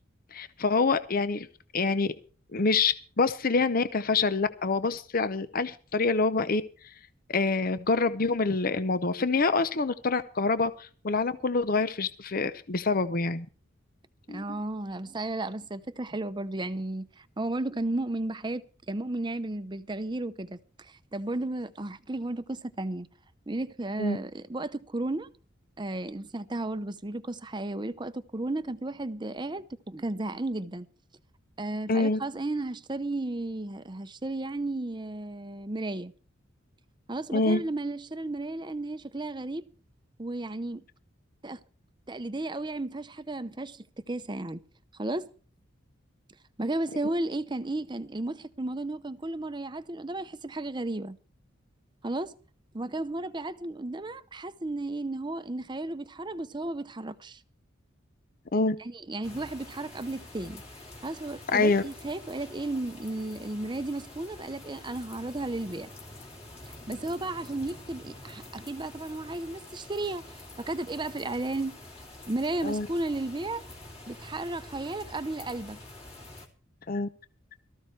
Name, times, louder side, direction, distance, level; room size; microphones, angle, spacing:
voice 1, 0.3-1.5 1.7-2.1 2.5-6.6 7.3-13.5 14.3-14.4 24.0-24.2 31.9-32.2 37.3-37.6 58.5-58.8 61.5-61.8 72.6-72.9 76.9-77.1, left 3 dB, 45° left, 0.7 m, -26 dB
voice 2, 14.3-23.1 23.5-25.3 25.8-30.9 31.6-36.1 37.1-39.7 40.2-40.8 41.4-41.6 42.1-44.6 45.0-45.3 46.6-51.2 52.0-52.4 52.7-57.4 58.8-60.6 61.0-65.9 66.6-71.8 72.3-73.6 74.1-75.8, right 2 dB, 25° right, 0.7 m, -34 dB
sound 1, 59.2-76.5, left 1 dB, 30° left, 2.8 m, -47 dB
18.0 x 14.0 x 3.3 m
head